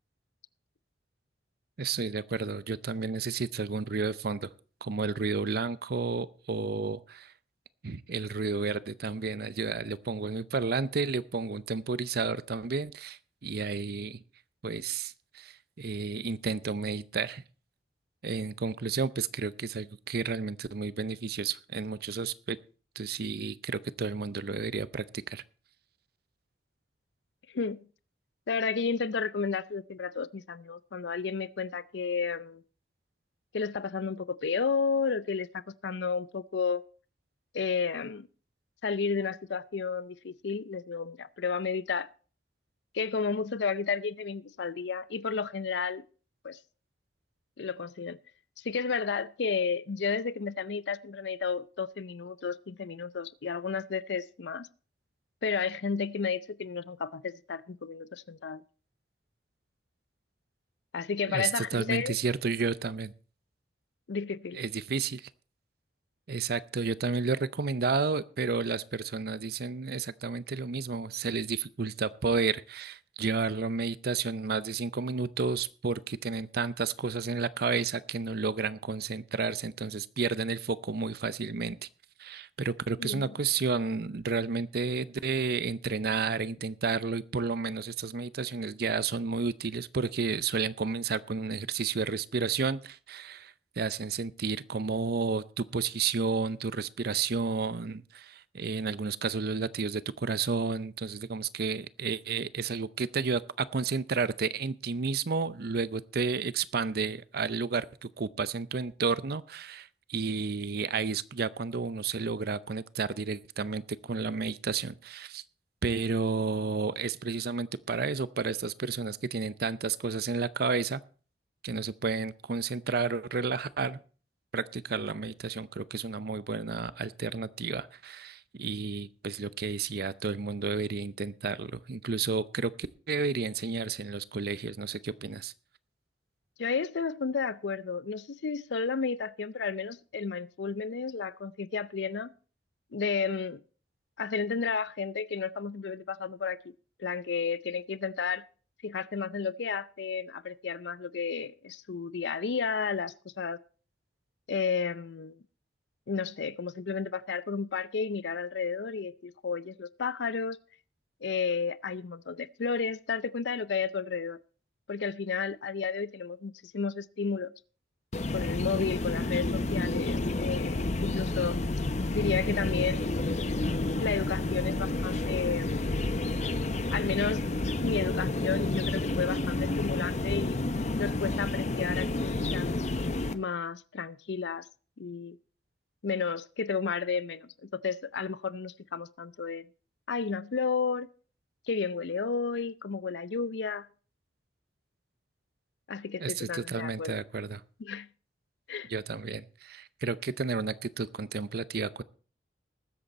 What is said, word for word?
Estoy de acuerdo. Yo también necesito algún ruido de fondo, como el ruido blanco o el ruido verde también ayuda. Lo pongo en mi parlante, le pongo un temporizador también y ahí pues eh, intento meditar. En conclusión, pues creo que es algo que realmente es muy beneficioso en muchos aspectos y creo que todo el mundo lo debería practicar. Hmm. La verdad que yo intento recomendárselo siempre a todos mis amigos cuando alguien me cuenta que, mm, que lo está pasando un poco peor o que le está costando un poco eh, salir de una situación difícil, les digo, mira, prueba a meditar, que como mucho te va a quitar quince minutos al día y por lo general, pues lo consiguen. Sí que es verdad que yo desde que empecé a meditar siempre he meditado doce minutos, quince minutos y algunas veces más, pero hay gente que me ha dicho que no son capaces de estar cinco minutos sentados. Así que para Es esa totalmente gente, cierto, yo también. difícil. Es difícil. Exacto, yo también lo he recomendado, pero las personas dicen exactamente lo mismo. Se les dificulta poder llevar la meditación más de cinco minutos porque tienen tantas cosas en la cabeza que no logran concentrarse, entonces pierden el foco muy fácilmente. Pero creo que es una Mm. cuestión realmente de entrenar e intentarlo y por lo menos estas meditaciones guiadas son muy útiles porque suelen comenzar con un ejercicio de respiración, te hacen sentir como tu posición, tu respiración, eh, en algunos casos los latidos de tu corazón. Entonces, digamos que eh, eh, es algo que te ayuda a concentrarte en ti mismo, luego te expande al lugar que ocupas en tu entorno y ahí es ya cuando uno se logra conectar directamente con la meditación. Pero es precisamente para eso, para estas personas que tienen tantas cosas en la cabeza que no se pueden concentrar o relajar, practicar la meditación creo que es una muy buena alternativa. Y pues lo que decía, todo el mundo debería intentarlo. Incluso creo que debería enseñarse en los colegios, no sé qué opinas. Yo ahí estoy bastante de acuerdo. No sé si solo la meditación, pero al menos el mindfulness, la conciencia plena de mm, hacer entender a la gente que no estamos simplemente pasando por aquí. En plan, que tienen que intentar fijarse más en lo que hacen, apreciar más lo que es su día a día, las cosas, em, no sé, como simplemente pasear por un parque y mirar alrededor y decir, jo, oyes los pájaros, eh, hay un montón de flores, darte cuenta de lo que hay a tu alrededor. Porque al final, a día de hoy, tenemos muchísimos estímulos con el móvil, con las redes sociales, eh, incluso diría que también la educación es bastante, al menos mi educación, yo creo que fue bastante estimulante y nos cuesta apreciar acciones que sean más tranquilas y menos, que te bombarde menos. Entonces, a lo mejor no nos fijamos tanto en, hay una flor, qué bien huele hoy, cómo huele la lluvia. Así que estoy Estoy totalmente de totalmente de acuerdo. acuerdo. Yo también. Creo que tener una actitud contemplativa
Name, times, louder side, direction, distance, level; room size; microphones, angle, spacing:
voice 1, 1.8-4.5 4.8-7.3 7.8-14.2 14.6-17.4 18.2-22.6 23.0-25.4 61.3-63.1 64.5-65.3 66.3-81.9 82.2-115.4 115.8-121.0 121.6-124.0 124.5-135.5 196.2-197.6 198.9-202.0, right 4 dB, 60° right, 0.6 m, -31 dB
voice 2, 27.5-27.9 28.5-32.6 33.5-36.8 37.5-38.3 38.8-42.1 42.9-46.0 46.4-46.6 47.6-48.2 48.6-54.7 55.4-58.6 60.9-62.1 64.1-64.6 83.0-83.3 136.6-142.3 142.9-143.6 144.2-146.7 147.0-148.4 148.8-153.6 154.5-155.4 156.1-160.6 161.2-164.4 164.9-167.5 168.3-171.6 172.1-173.0 174.0-175.7 176.9-177.5 177.8-180.6 181.0-182.1 182.4-182.8 183.3-184.7 185.0-185.4 186.0-189.7 190.1-191.1 191.7-193.9 195.9-197.2 197.8-198.1 198.7-198.9, left 5 dB, 85° left, 0.5 m, -32 dB
sound 1, 168.1-183.3, left 2 dB, 40° left, 0.7 m, -30 dB
19.5 x 8.0 x 4.2 m
head